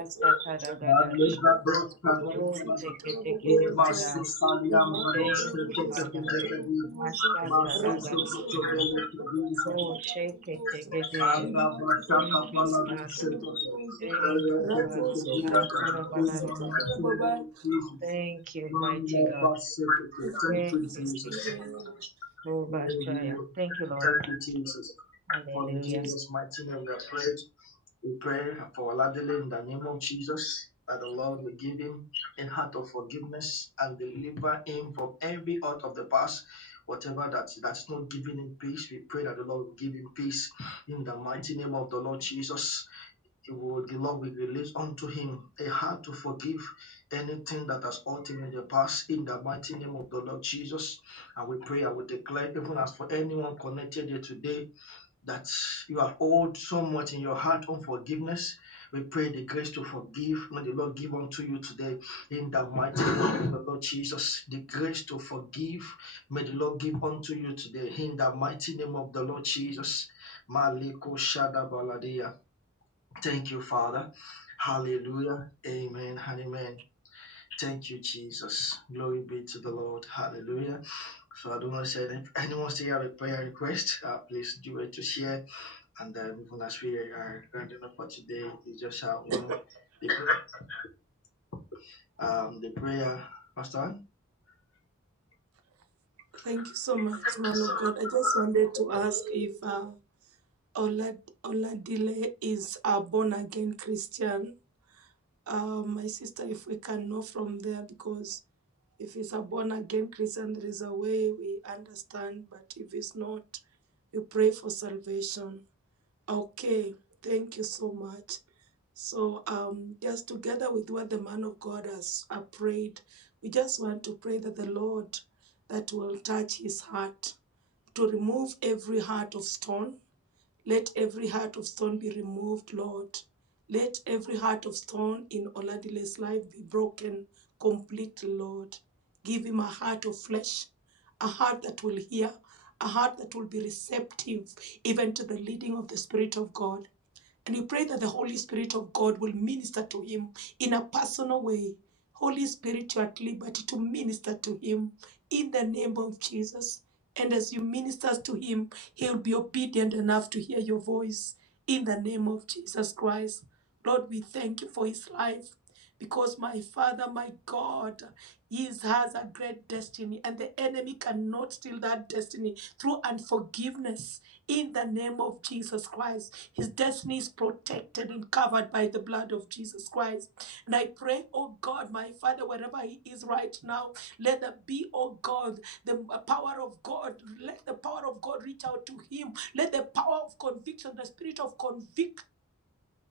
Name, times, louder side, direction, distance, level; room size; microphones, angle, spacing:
voice 1, 0.0-1.4 2.3-4.6 4.9-5.5 5.9-6.3 6.9-8.9 9.7-11.5 12.1-13.1 14.0-14.4 14.8-16.7 18.0-19.5 20.5-21.6 22.4-24.1 25.3-26.1, right 4 dB, 35° right, 0.4 m, -35 dB
voice 2, 0.8-2.9 3.4-6.9 7.2-9.9 10.7-18.0 18.7-21.5 22.0-22.1 22.7-24.9 25.5-27.4 28.0-43.1 43.4-72.3 73.2-76.8 77.1-89.5 90.0-90.9 91.8-94.0 96.6-96.7 97.2-98.9 99.2-99.4, left 2 dB, 65° left, 1.0 m, -31 dB
voice 3, 3.0-4.1 4.7-5.1 5.4-5.9 6.3-7.3 7.7-9.0 9.4-9.5 9.9-10.2 10.5-10.7 11.4-11.8 12.1-12.2 12.5-12.9 13.2-14.1 14.6-15.8 16.2-17.4 20.2-20.6 21.3-22.1 26.0-26.1 89.3-89.6 96.4-100.0 100.7-104.5 105.5-108.4 109.0-113.4 114.1-115.6 116.3-117.0 117.2-118.4 119.0-122.9 123.4-125.1 125.7-127.3 128.0-130.0 130.7-133.2 133.7-137.2 137.6-138.7 139.2-140.6 141.2-142.3 142.8-146.8 147.5-151.7 152.2-156.8 157.2-161.3 161.7-163.4 163.8-165.4 166.0-174.2 174.5-192.2, right 4 dB, 90° right, 0.5 m, -32 dB
2.9 x 2.1 x 3.9 m
head